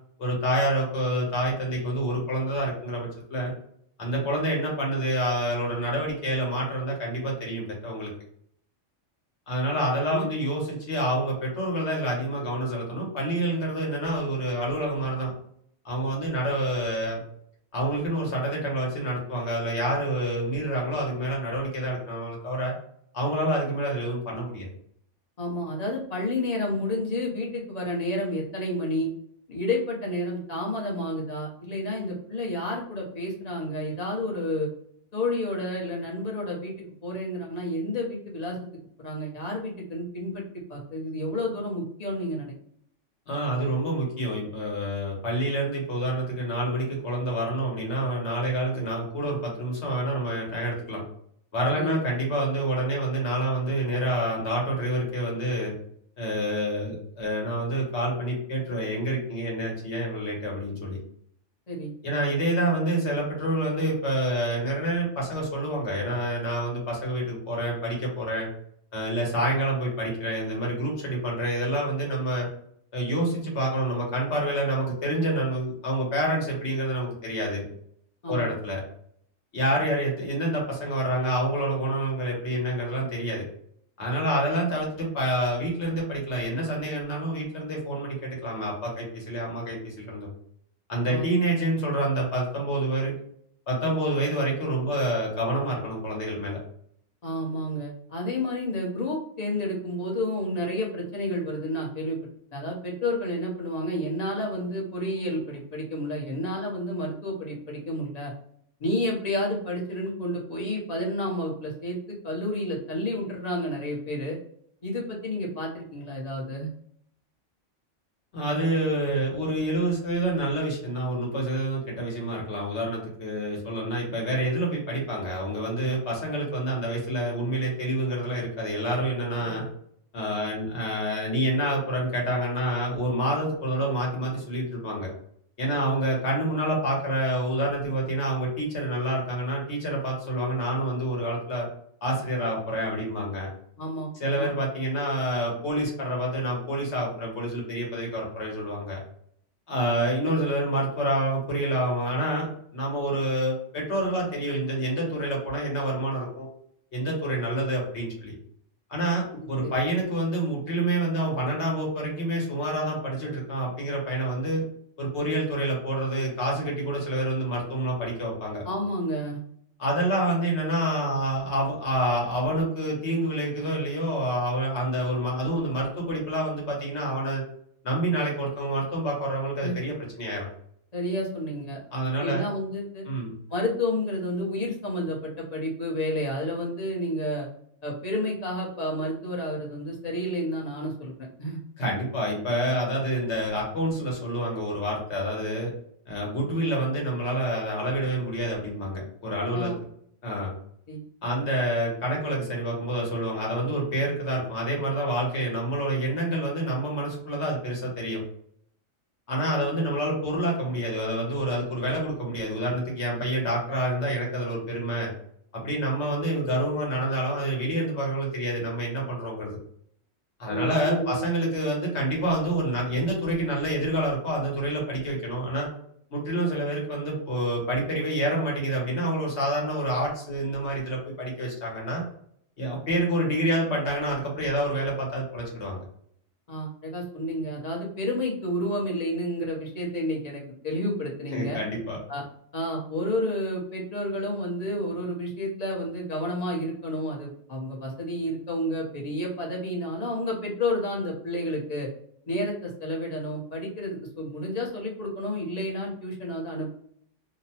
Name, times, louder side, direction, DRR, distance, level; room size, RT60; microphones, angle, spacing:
voice 1, 0.2-3.5 4.0-8.1 9.5-15.3 15.8-17.2 17.7-22.7 23.1-24.7 43.3-51.0 51.5-55.7 56.2-61.0 62.0-68.5 68.9-72.5 72.9-77.6 78.3-78.8 79.5-83.4 84.0-90.3 90.9-93.1 93.7-96.6 118.3-129.6 130.1-135.1 135.6-141.7 142.0-143.5 144.2-149.0 149.7-152.5 152.7-156.5 156.9-158.3 158.9-164.6 165.0-168.6 169.8-177.4 177.8-180.5 181.9-182.5 183.1-183.3 191.8-195.7 196.1-199.7 200.2-200.5 201.2-208.2 209.3-215.1 215.5-219.6 220.4-225.7 226.1-232.0 232.6-235.8 241.3-242.0, right 1 dB, 65° left, -2 dB, 1.3 m, -27 dB
voice 2, 25.4-29.1 29.5-34.7 35.1-36.7 37.0-38.7 39.0-42.5 51.7-52.0 61.7-61.9 78.2-78.5 91.1-91.2 97.2-102.2 102.5-108.3 108.8-114.4 114.8-116.7 129.4-129.6 143.8-144.5 159.3-159.7 168.6-169.4 179.6-179.8 180.9-181.8 182.2-183.1 183.5-187.5 187.8-191.1 191.4-191.6 199.5-199.8 200.9-201.0 209.6-209.7 220.4-221.2 236.5-241.6 242.1-242.2 242.5-251.9 252.3-256.7, left 1 dB, 40° left, -2 dB, 0.8 m, -30 dB
2.8 x 2.1 x 2.8 m, 0.65 s
omnidirectional pair, 1.3 m